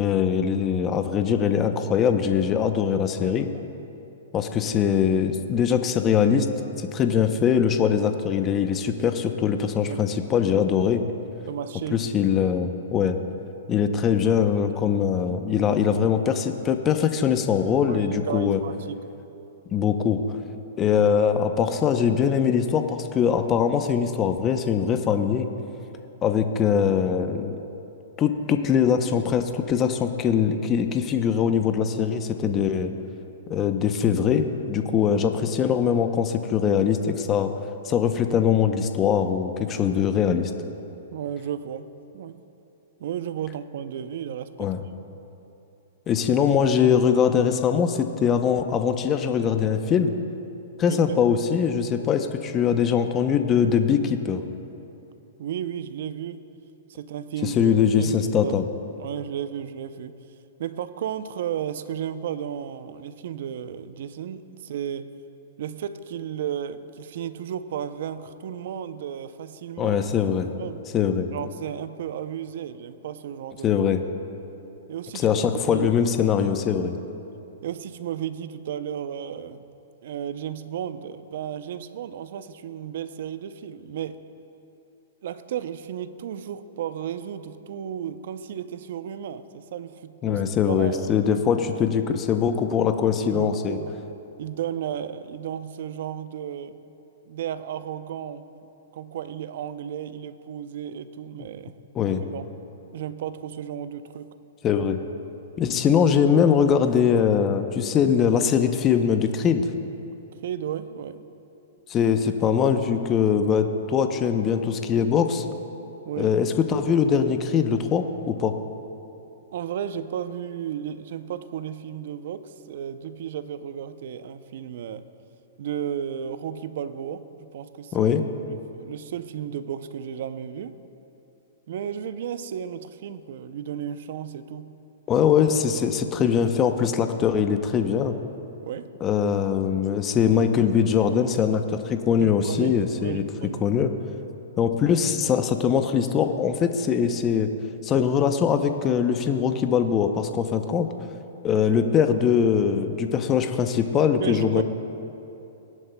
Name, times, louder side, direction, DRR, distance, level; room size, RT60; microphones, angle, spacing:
voice 1, 0.0-3.5 4.3-6.5 6.8-11.0 11.9-13.2 13.7-18.6 19.7-20.2 20.8-25.5 26.2-27.6 28.2-32.9 33.5-37.5 37.8-40.5 44.6-44.8 46.1-50.1 50.8-54.4 57.4-58.7 69.8-70.5 70.9-71.3 73.6-74.0 75.1-77.0 90.2-93.8 101.9-102.2 104.6-105.0 105.6-109.7 111.9-115.4 116.2-118.5 127.9-128.2 135.1-138.2 139.0-143.2 143.6-143.9 144.6-147.5 147.8-150.9 151.4-154.6, left 7 dB, 25° left, 7 dB, 0.6 m, -22 dB
voice 2, 11.5-12.1 17.8-19.0 34.8-35.0 41.1-41.9 42.1-42.4 43.0-44.7 50.9-51.2 55.4-56.4 56.9-58.2 58.4-58.5 59.0-60.2 60.6-65.1 65.6-70.0 70.6-70.8 71.3-73.7 74.9-75.9 77.6-79.6 80.0-84.2 85.2-90.4 90.7-91.6 93.3-93.9 94.4-96.8 97.2-98.5 98.9-101.8 102.0-102.6 102.9-104.3 110.4-111.3 116.0-116.4 119.5-125.1 125.6-128.1 128.5-130.8 131.7-134.7 138.6-138.9 142.2-143.6 154.2-154.6, right 9 dB, 65° right, 12 dB, 0.5 m, -33 dB
19.0 x 11.0 x 2.2 m, 2.9 s
hypercardioid pair, 130°, 0 cm